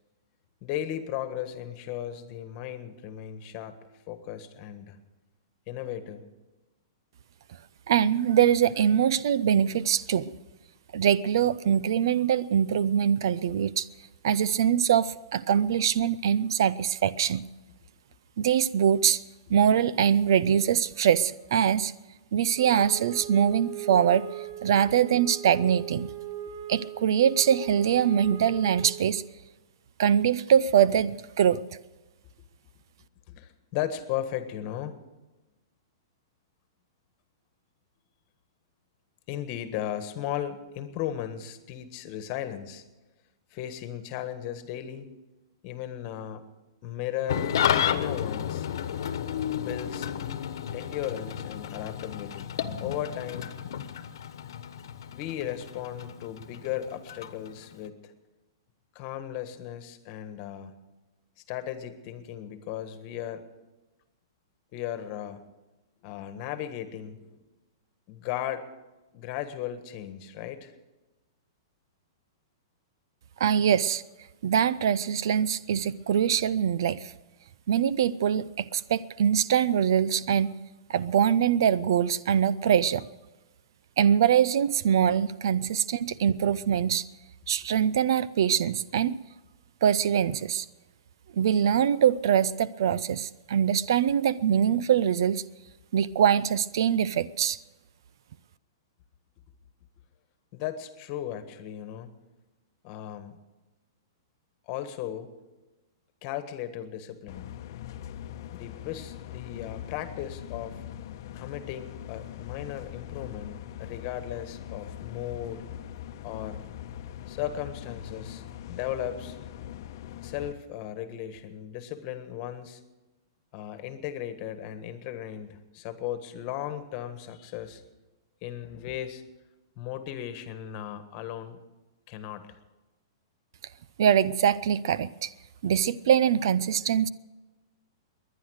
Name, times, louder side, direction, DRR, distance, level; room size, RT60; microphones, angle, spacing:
voice 1, 0.6-3.8 4.1-5.0 5.7-6.3 26.5-26.6 33.3-35.0 39.3-42.8 43.5-45.1 45.6-46.4 46.8-47.4 47.7-48.7 49.6-50.1 50.7-53.5 55.1-58.1 58.9-60.7 61.5-63.4 64.7-65.4 66.0-67.4 68.1-68.6 69.1-70.7 100.5-102.1 102.8-103.4 104.7-105.3 106.2-107.5 108.5-110.9 111.3-115.7 116.2-116.7 117.3-119.4 120.2-122.8 123.5-127.9 128.4-129.2 129.8-131.6 132.1-132.6, left 11 dB, 35° left, 10 dB, 1.5 m, -36 dB
voice 2, 7.9-10.3 10.9-13.8 14.2-17.4 18.4-19.2 19.5-21.9 22.3-24.2 24.6-26.1 26.7-29.2 30.0-31.6 73.4-74.0 74.4-77.1 77.7-80.5 80.9-83.0 84.0-87.0 87.5-89.2 89.8-90.7 91.3-95.4 95.9-97.6 134.0-135.3 135.6-137.1, right 9 dB, 65° right, 19 dB, 0.6 m, -23 dB
Wind instrument woodwind instrument, 22.6-29.4, right 11 dB, 40° right, 1.2 m, -39 dB
Engine starting / Idling, 47.3-57.9, left 9 dB, 70° left, 1.2 m, -32 dB
sound 1, 107.3-120.5, left 11 dB, 50° left, 0.8 m, -41 dB
21.0 x 10.5 x 6.4 m, 1.1 s
hypercardioid pair, 150°, 2 cm